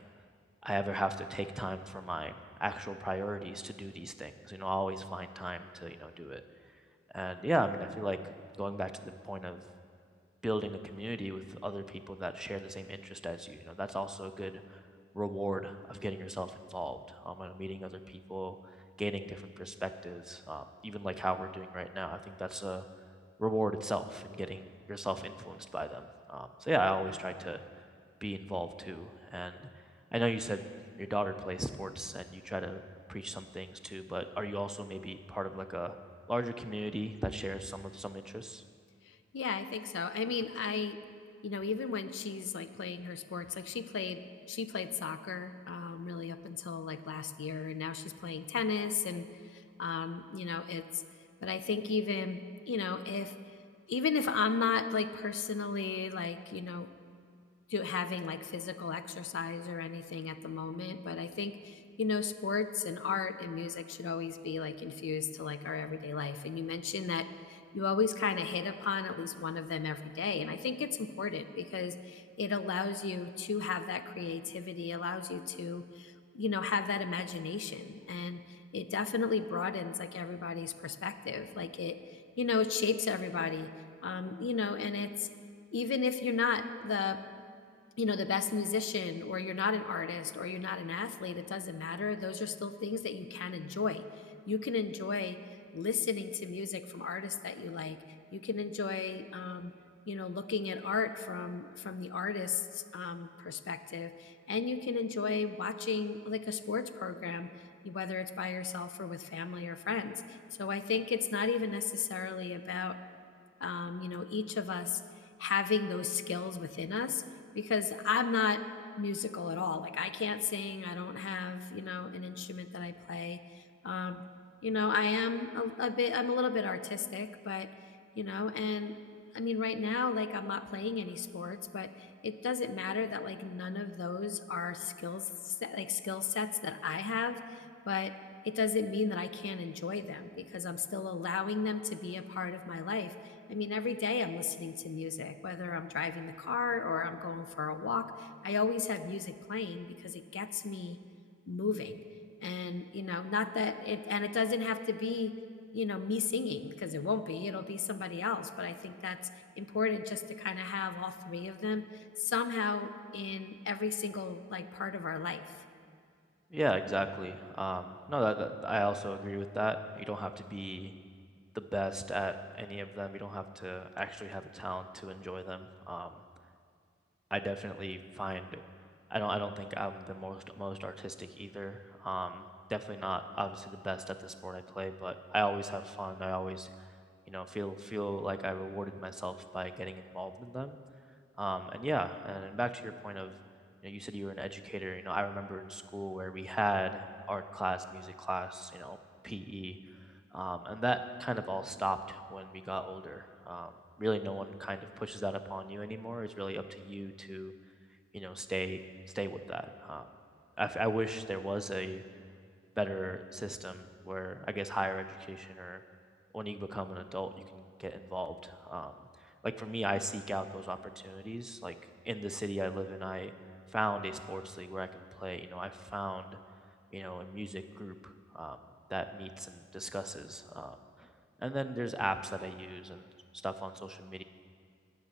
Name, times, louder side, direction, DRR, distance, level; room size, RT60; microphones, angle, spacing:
voice 1, 0.6-6.4 7.1-8.2 8.6-9.6 10.4-14.8 15.1-18.6 19.0-22.9 23.4-27.6 28.2-29.7 30.1-30.7 31.0-32.8 33.1-35.9 36.3-38.6 166.5-170.9 171.5-176.1 177.3-178.6 179.1-182.4 182.7-186.7 187.3-190.8 191.4-193.3 193.8-199.0 199.2-199.8 200.3-203.7 204.0-207.5 208.1-208.8 209.1-210.1 210.6-212.0 212.8-215.8 216.3-218.9 219.2-221.7 222.0-223.3 223.7-226.4 226.9-228.6 228.9-231.1 231.4-233.1 233.3-234.2, right 1 dB, 5° right, 8 dB, 0.3 m, -37 dB
voice 2, 39.1-41.0 41.4-50.8 51.4-53.4 53.9-56.9 57.7-83.7 84.0-85.3 85.7-87.2 88.0-94.0 94.5-95.4 95.7-98.0 98.3-99.7 100.1-107.5 107.8-113.0 113.6-115.0 115.4-117.2 117.5-118.6 119.0-123.4 123.8-124.2 124.6-127.7 128.2-129.0 129.3-138.2 138.4-151.0 151.5-152.0 152.4-155.4 155.7-159.2 159.6-165.4, left 5 dB, 90° left, 12 dB, 0.4 m, -34 dB
18.0 x 6.1 x 4.1 m, 2.1 s
head